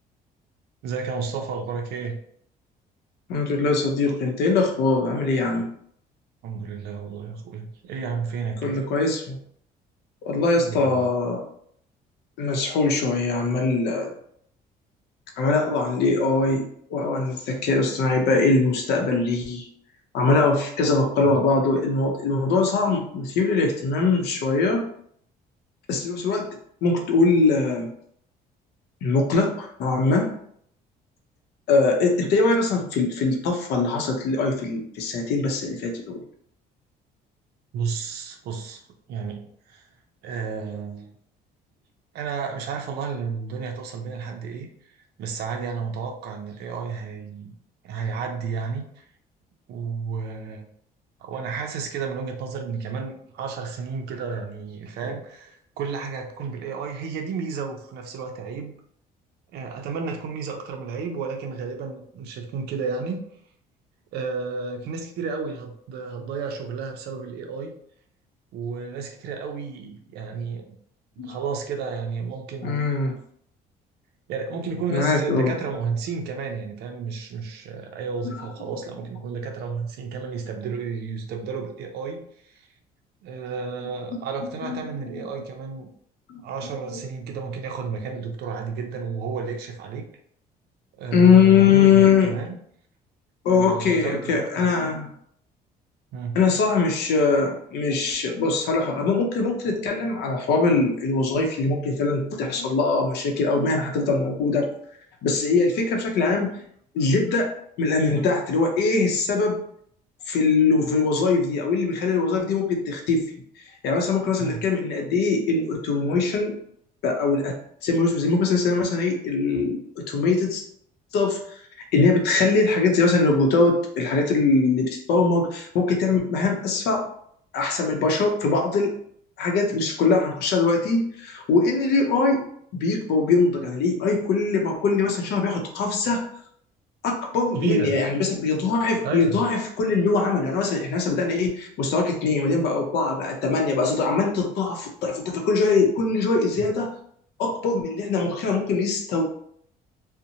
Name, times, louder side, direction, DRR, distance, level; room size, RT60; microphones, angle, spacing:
voice 1, 0.8-2.2 6.4-8.8 10.5-11.1 21.2-21.4 37.7-38.8 39.1-39.8 40.2-41.1 42.1-44.7 45.2-47.5 47.8-49.0 49.7-50.7 51.2-58.7 59.5-63.2 64.1-67.7 68.5-70.8 71.2-72.8 74.3-82.2 82.5-82.6 83.2-85.9 86.4-90.1 91.0-92.5 93.5-94.9 96.1-96.4 114.4-114.6 137.5-138.0 139.0-139.4, right 5 dB, 70° right, 3 dB, 0.5 m, -32 dB
voice 2, 3.3-5.7 8.6-9.4 10.2-11.4 12.4-14.1 15.4-19.6 20.1-24.8 25.9-26.5 26.8-27.9 29.0-30.3 31.7-36.2 71.2-71.4 72.6-73.1 74.9-75.5 78.2-78.4 84.6-84.8 85.1-85.2 86.3-86.4 86.9-87.0 91.1-92.4 93.4-95.1 96.3-104.7 105.2-106.6 106.9-109.6 110.3-113.3 113.8-116.5 117.0-120.6 121.1-121.6 121.9-127.1 127.5-128.9 129.4-132.4 132.7-136.2 137.0-146.9 147.4-149.2, left 4 dB, 75° left, 2 dB, 0.6 m, -22 dB
2.7 x 2.1 x 2.6 m, 0.65 s
cardioid pair, 110°, 17 cm